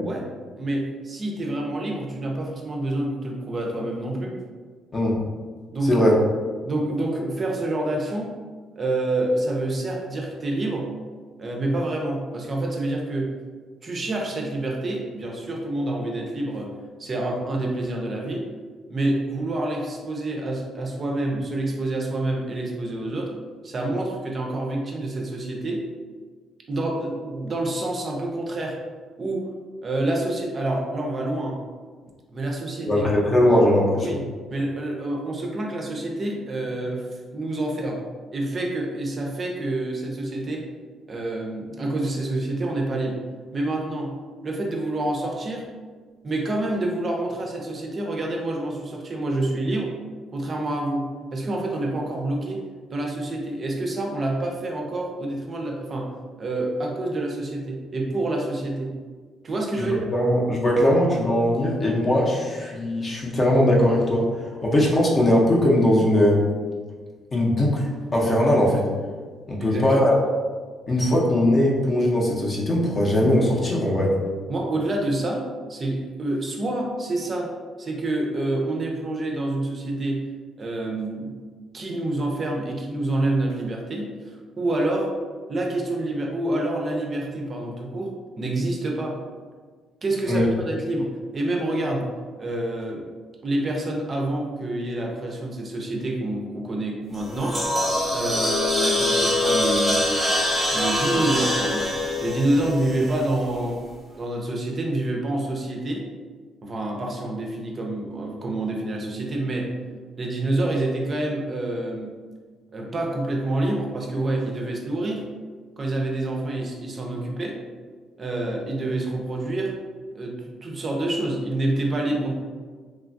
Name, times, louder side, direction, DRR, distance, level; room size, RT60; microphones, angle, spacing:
voice 1, 0.5-4.4 5.7-6.0 6.6-8.3 8.8-10.9 11.4-13.3 13.8-16.7 17.0-18.5 18.9-23.3 23.6-25.8 26.7-28.8 29.2-29.5 29.8-31.6 32.3-33.0 34.0-34.2 34.5-37.1 37.3-38.0 38.3-40.7 41.1-43.2 43.5-44.1 44.4-45.7 46.2-49.9 50.3-51.1 51.3-52.6 52.9-56.1 56.4-58.9 59.4-60.1 69.6-70.0 74.5-77.5 77.8-80.2 80.6-81.3 81.7-85.1 85.5-89.2 90.0-92.1 92.4-93.1 93.4-97.6 98.1-100.2 100.7-103.8 104.2-106.0 106.6-109.7 110.2-112.2 112.7-115.3 115.8-117.6 118.2-119.7 120.1-122.3, right 1 dB, 35° right, 0 dB, 0.4 m, -27 dB
voice 2, 32.8-34.2 59.8-64.3 64.6-66.4 67.3-68.9 69.5-70.2 70.9-74.1 90.3-90.4, left 1 dB, 30° left, -2 dB, 0.6 m, -20 dB
sound 1, 97.1-103.4, left 1 dB, ahead, 0.8 m, -24 dB
3.1 x 2.2 x 2.5 m, 1.5 s
cardioid pair, 115°, 0 cm